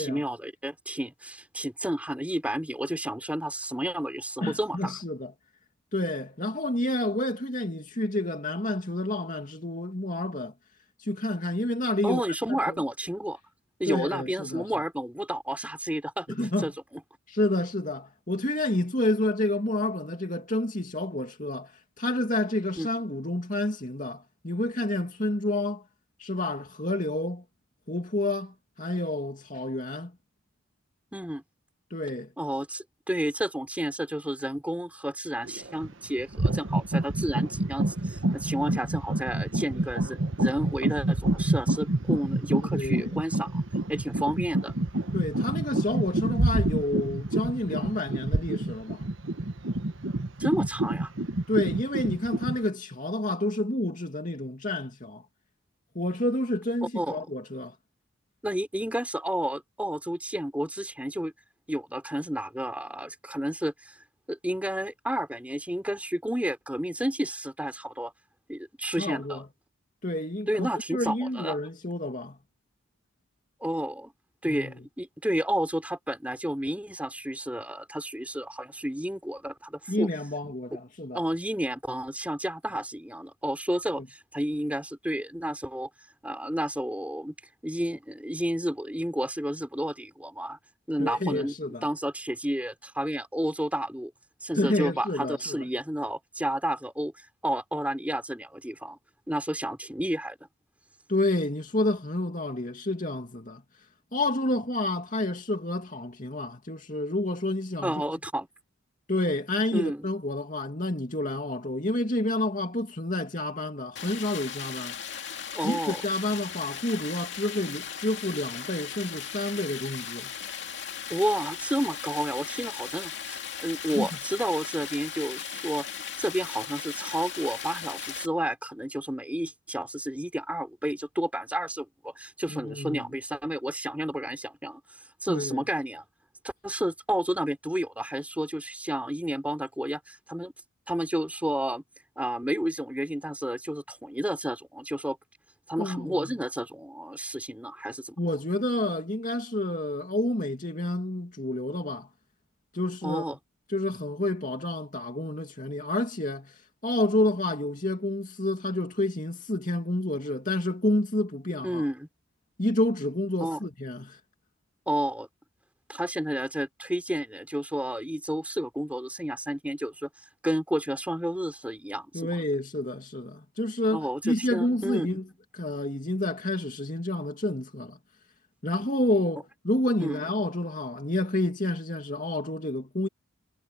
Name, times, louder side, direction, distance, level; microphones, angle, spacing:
voice 1, 0.0-4.9 12.0-13.4 13.8-16.4 16.6-16.7 22.8-22.9 31.1-31.4 32.4-43.6 43.9-44.7 50.4-51.1 56.9-57.2 58.4-61.3 61.7-64.0 64.3-68.1 68.5-69.4 70.5-71.6 73.6-74.1 74.4-80.1 81.1-85.9 86.2-87.3 87.6-90.6 90.9-91.5 91.8-94.1 94.4-97.1 97.4-99.0 99.3-100.4 107.8-108.5 109.7-110.0 115.5-116.1 121.1-134.8 135.2-136.0 136.6-140.5 140.9-141.8 142.2-145.2 145.7-148.1 153.0-153.4 161.6-162.1 163.4-163.6 164.9-165.3 165.9-170.1 170.4-172.4 173.9-175.1 180.0-180.2, equal, 5° right, 4.8 m, -31 dB
voice 2, 4.4-5.3 5.9-10.5 11.0-12.2 12.7-12.8 13.9-14.7 16.3-16.7 17.3-25.8 26.2-27.4 27.9-30.1 31.9-32.3 38.5-38.8 42.6-43.1 45.1-49.1 51.5-55.2 55.9-57.8 69.0-69.5 70.0-72.4 74.5-74.7 79.9-81.2 91.0-91.8 94.5-95.6 101.1-103.6 104.1-108.0 109.1-115.0 115.6-120.3 123.9-124.1 132.5-133.1 135.3-135.6 145.8-146.3 148.2-152.1 152.7-153.2 153.7-161.8 162.6-164.2 172.1-175.2 175.5-178.0 178.6-183.1, left 1 dB, 35° left, 2.5 m, -29 dB
sound 1, 35.4-35.9 36.2-52.6, right 1 dB, 60° right, 1.3 m, -28 dB
Stream, 114.0-128.3, left 8 dB, 55° left, 2.8 m, -37 dB
head